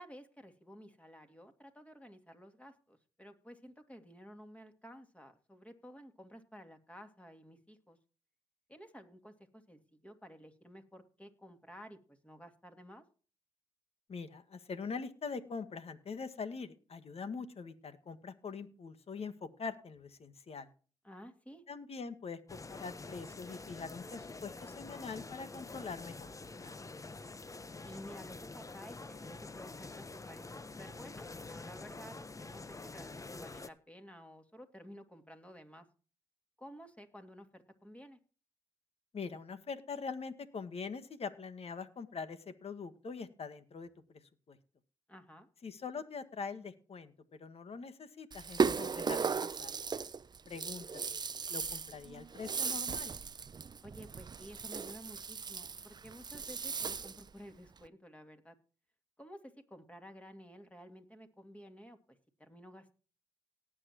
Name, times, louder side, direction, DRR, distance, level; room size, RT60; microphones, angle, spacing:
voice 1, 0.0-8.0 8.7-13.0 21.0-21.6 27.8-35.9 36.6-38.2 45.1-45.5 53.8-58.5 59.2-62.0 62.4-62.9, equal, 10° left, 6 dB, 2.5 m, -53 dB
voice 2, 14.1-20.7 21.7-26.3 26.6-26.7 39.1-43.9 44.5-44.6 45.6-47.1 47.4-49.7 50.5-51.2 51.5-53.1, left 5 dB, 55° left, 10 dB, 1.7 m, -43 dB
sound 1, 22.5-33.7, left 3 dB, 25° left, 0.9 m, -47 dB
Rattle (instrument), 48.3-57.3, right 5 dB, 35° right, 0.5 m, -37 dB
18.5 x 7.8 x 2.9 m, 0.38 s
supercardioid pair, 50°, 13 cm